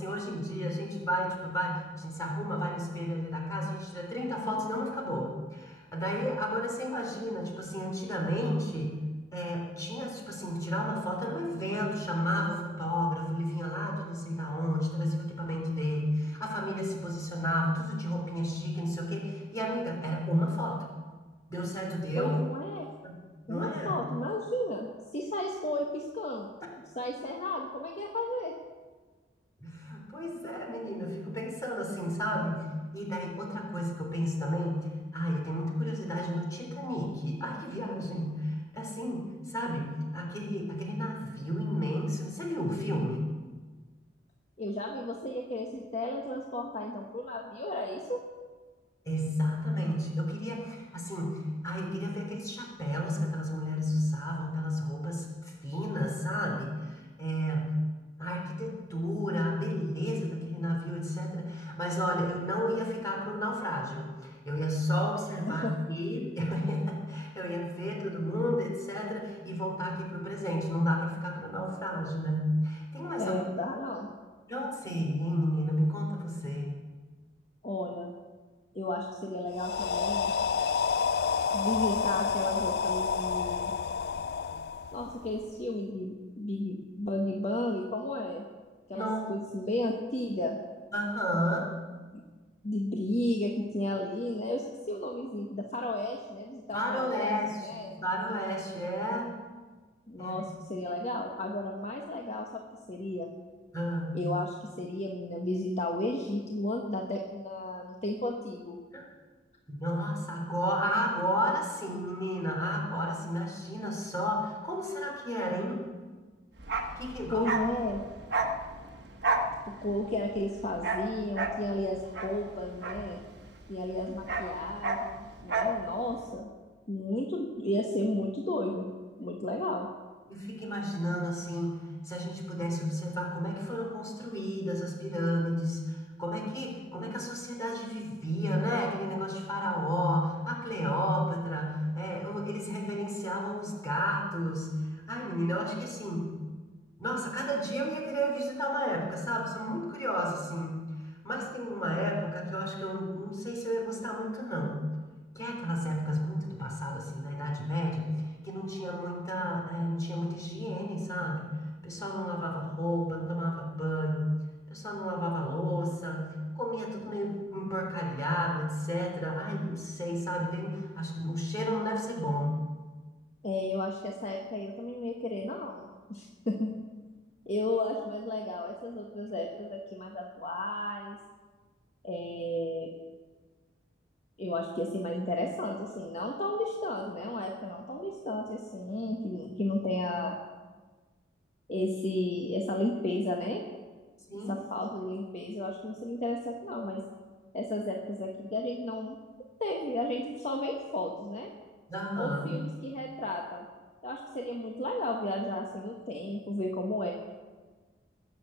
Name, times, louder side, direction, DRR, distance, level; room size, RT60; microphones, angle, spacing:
voice 1, 0.0-9.0 9.3-20.9 21.5-22.4 23.0-23.2 23.5-24.0 29.6-32.7 32.9-43.3 49.1-57.7 58.2-73.4 74.5-76.7 88.9-89.3 90.9-91.7 96.7-99.3 100.2-100.4 103.7-104.2 108.9-109.0 109.7-115.8 116.9-117.5 130.3-146.3 147.0-150.9 151.2-154.8 155.4-161.6 161.8-164.3 164.7-172.6 194.3-194.9 201.9-202.6, equal, 20° left, 0 dB, 3.7 m, -32 dB
voice 2, 22.2-22.9 23.5-26.5 26.9-28.5 44.6-48.2 65.5-65.7 73.2-74.1 77.6-78.1 78.7-80.3 81.5-83.7 84.9-88.4 88.9-90.6 92.1-92.2 92.6-97.3 97.6-98.0 100.1-102.6 102.9-103.3 104.1-108.8 117.3-118.0 119.6-123.2 123.7-126.5 126.9-128.9 129.2-129.9 173.4-176.8 177.5-181.2 182.0-182.9 184.4-190.4 191.7-193.6 194.5-197.0 197.5-199.2 199.6-201.5 202.2-203.6 204.0-207.1, left 1 dB, 40° left, 1 dB, 1.3 m, -33 dB
sound 1, 79.5-85.4, left 6 dB, 65° left, 0.4 m, -29 dB
Bark, 116.6-123.6 123.9-125.8 126.1-126.2, right 3 dB, 70° right, 1.4 m, -32 dB
20.5 x 7.8 x 8.0 m, 1.3 s
head